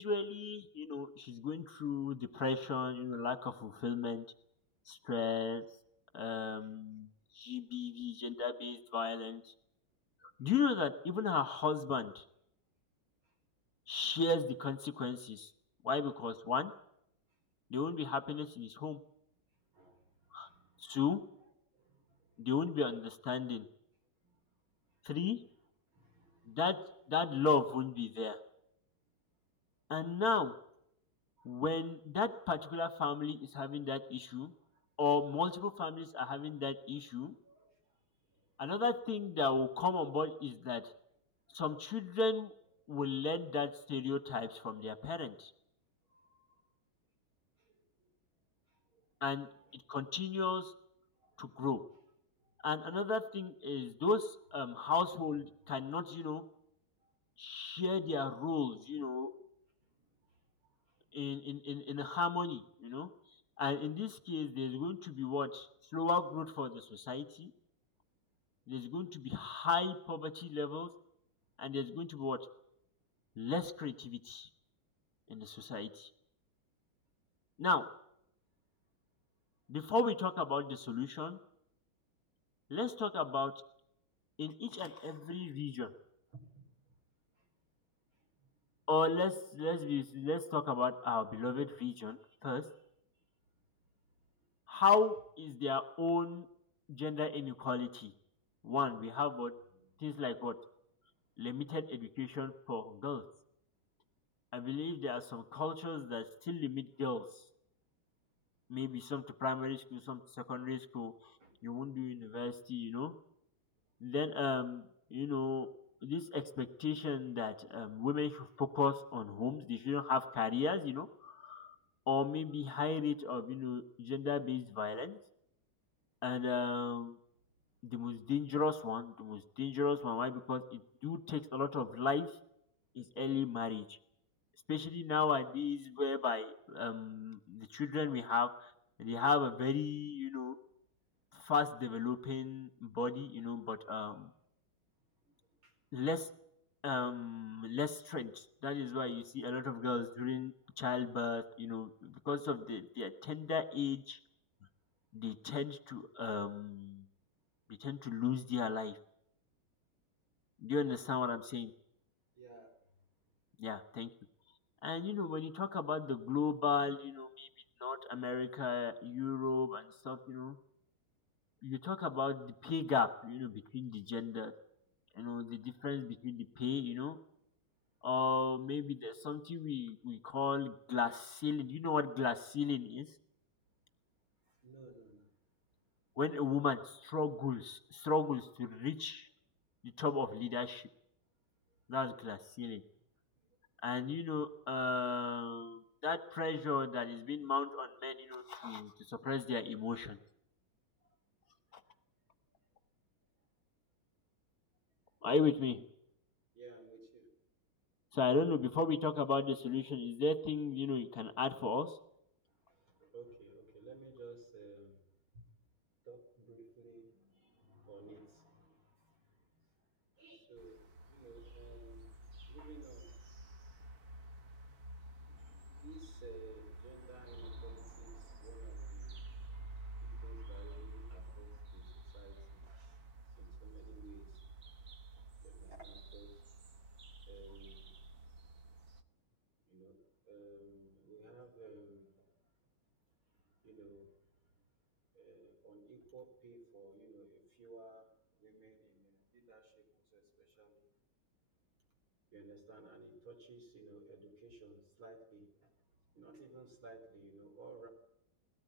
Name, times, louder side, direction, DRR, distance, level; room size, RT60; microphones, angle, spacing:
voice 1, 0.0-4.2 4.9-5.6 6.1-7.1 7.3-9.5 10.4-12.2 13.9-15.5 15.8-16.7 17.7-19.0 20.3-20.5 20.8-21.2 22.4-23.6 25.0-25.4 26.5-26.8 27.1-28.4 29.9-30.5 31.4-34.5 35.0-37.3 38.6-40.9 41.5-42.5 42.9-45.5 49.2-50.7 51.4-51.8 52.6-56.4 57.4-59.3 61.1-63.1 63.6-67.5 68.7-70.9 71.6-72.4 73.4-74.5 75.3-76.1 77.6-77.8 79.7-81.4 82.7-83.5 84.4-85.9 88.9-92.6 94.7-96.5 96.9-98.1 98.6-99.5 100.0-100.5 101.4-103.2 104.5-107.2 108.7-110.2 110.5-111.1 111.6-113.1 114.0-114.9 115.1-115.7 116.0-121.8 122.1-125.2 126.2-127.1 127.8-132.3 132.9-134.0 134.7-138.7 139.0-140.6 141.3-144.3 145.9-146.3 146.8-154.2 155.1-157.0 157.8-158.9 160.6-161.7 163.6-164.1 164.8-167.5 167.8-170.6 171.6-174.5 175.2-177.2 178.0-183.1 186.2-189.3 190.0-190.8 191.9-192.8 193.8-200.2 205.2-205.8 208.1-212.0, left 5 dB, 50° left, 10 dB, 1.4 m, -35 dB
voice 2, 19.7-21.0 21.4-22.9 24.2-24.5 25.6-25.7 25.9-26.7 31.4-31.6 32.4-32.5 34.6-34.7 36.5-36.7 37.4-37.8 38.3-38.7 39.5-39.6 46.1-46.6 47.6-47.8 48.0-48.1 48.9-49.1 49.4-50.3 51.2-52.0 54.0-54.1 54.8-55.7 57.0-57.1 59.3-59.4 59.8-60.3 60.6-61.0 63.1-63.2 86.3-86.7 87.4-87.5 88.4-88.5 91.7-91.9 92.2-92.4 99.7-100.2 111.4-111.5 114.0-114.1 128.3-128.4 145.2-145.4 145.6-145.8 150.6-150.8 151.2-151.3 162.3-162.7 165.1-165.4 184.6-185.3 192.2-192.3 206.5-207.3 212.7-215.0 215.3-215.4 216.0-219.6 220.2-222.1 222.5-223.1 225.4-225.5 225.8-229.2 229.5-233.1 233.4-234.4 235.2-236.4 237.3-237.9 239.7-240.0 240.2-242.1 243.5-244.1 245.1-248.1 248.4-250.8 252.3-255.7 256.1-257.9, right 3 dB, 90° right, 2 dB, 5.8 m, -57 dB
sound 1, 220.6-239.0, right 2 dB, 50° right, 1.6 m, -50 dB
21.5 x 17.5 x 9.2 m, 0.75 s
omnidirectional pair, 2.2 m